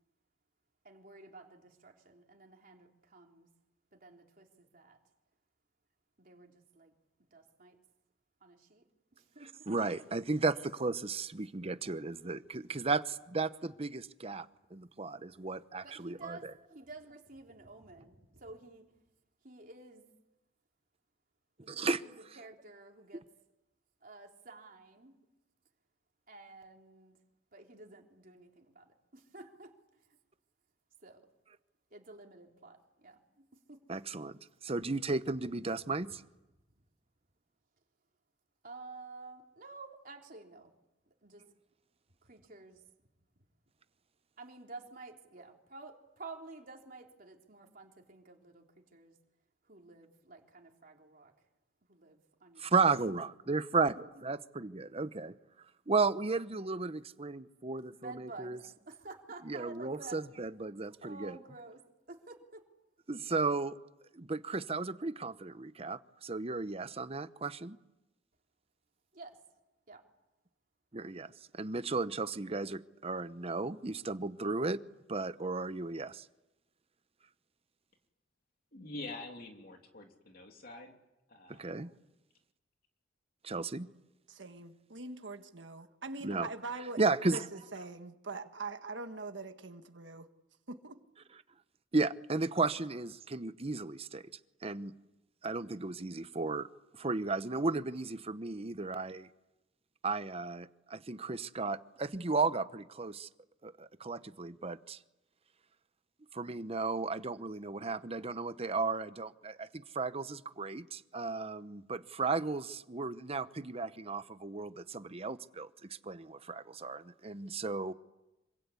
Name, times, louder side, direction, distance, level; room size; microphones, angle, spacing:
voice 1, 0.8-3.5 3.9-5.0 6.2-6.9 7.3-7.8 8.4-8.8 9.1-9.7 15.8-19.0 19.4-20.1 21.6-23.3 24.0-25.2 26.3-27.2 27.5-30.2 31.0-31.3 31.9-34.0 38.6-40.7 41.1-41.4 42.2-42.8 43.4-43.5 44.4-49.2 49.6-51.5 51.9-52.7 58.0-60.2 61.0-61.8 62.1-62.6 69.1-69.4 69.9-70.1, right 3 dB, 50° right, 3.6 m, -51 dB
voice 2, 9.7-16.4 21.7-22.0 33.9-34.4 34.6-36.2 52.6-55.3 55.9-58.6 59.4-61.4 63.1-63.8 64.1-67.8 70.9-74.8 75.1-76.3 81.5-81.9 83.4-83.9 86.2-86.5 87.0-87.4 91.9-94.2 94.6-94.9 95.4-96.7 96.9-99.3 100.0-103.3 103.6-105.0 106.3-117.9, right 3 dB, 35° right, 0.9 m, -34 dB
voice 3, 78.7-81.0 81.3-81.7, left 2 dB, 55° left, 3.0 m, -46 dB
voice 4, 84.3-87.0 87.3-90.3 90.7-91.0, right 3 dB, 75° right, 1.7 m, -43 dB
26.5 x 25.0 x 8.4 m
head